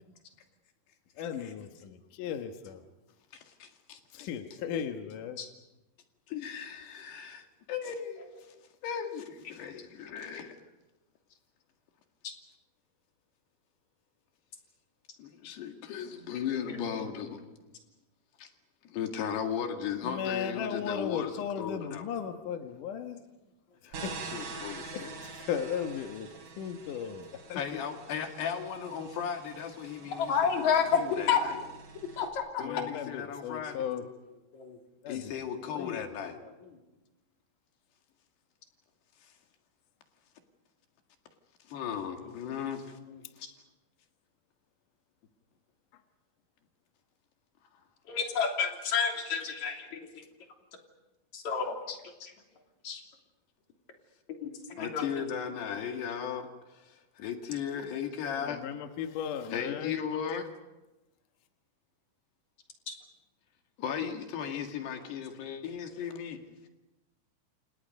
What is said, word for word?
That nigga was gonna kill himself. Nigga crazy, man. Crazy, man. Shit crazy, but we had a ball though. This time I water just, huh? Man, that just water was colder than the motherfucker, what? That bitch was too cold. Hey, I, I, I wonder on Friday, that's what he mean. Oh, I ain't cold that night. When that nigga said that on Friday, so, he said it was cold that night. Mm-hmm. It's up at the family every night. So I tear down now. Hey y'all. Hey Tear. Hey Kyle. Bring my people up. Hey Eeyore. Why you, you talking about you didn't see my kid play? You didn't see me.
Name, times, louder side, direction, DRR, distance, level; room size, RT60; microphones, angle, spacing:
voice 1, 1.2-2.8 4.1-5.4 20.0-23.2 24.0-24.1 24.9-26.3 26.6-27.8 32.6-34.0 35.0-35.4 35.7-36.0 58.4-59.9, left 8 dB, 65° left, 5 dB, 2.4 m, -36 dB
voice 2, 3.3-4.3 6.3-8.3 8.8-10.6 15.2-17.4 18.4-18.5 18.8-22.1 23.9-25.2 27.5-31.6 32.6-33.8 35.1-36.4 41.7-42.9 43.4-43.5 54.8-56.5 56.7-58.7 59.5-60.5 63.8-66.4, left 8 dB, 85° left, 4 dB, 4.1 m, -36 dB
sound 1, 23.9-32.3, right 4 dB, 50° right, 4.2 m, -46 dB
voice 3, 30.2-31.6 32.2-32.6 33.1-33.3 34.5-34.8 35.5-36.0 36.2-36.4 48.1-50.2 51.3-52.3 52.8-53.0 54.4-55.1 62.9-63.0, left 6 dB, 50° left, 2 dB, 4.2 m, -30 dB
29.5 x 28.5 x 5.4 m, 1.0 s
omnidirectional pair, 4.7 m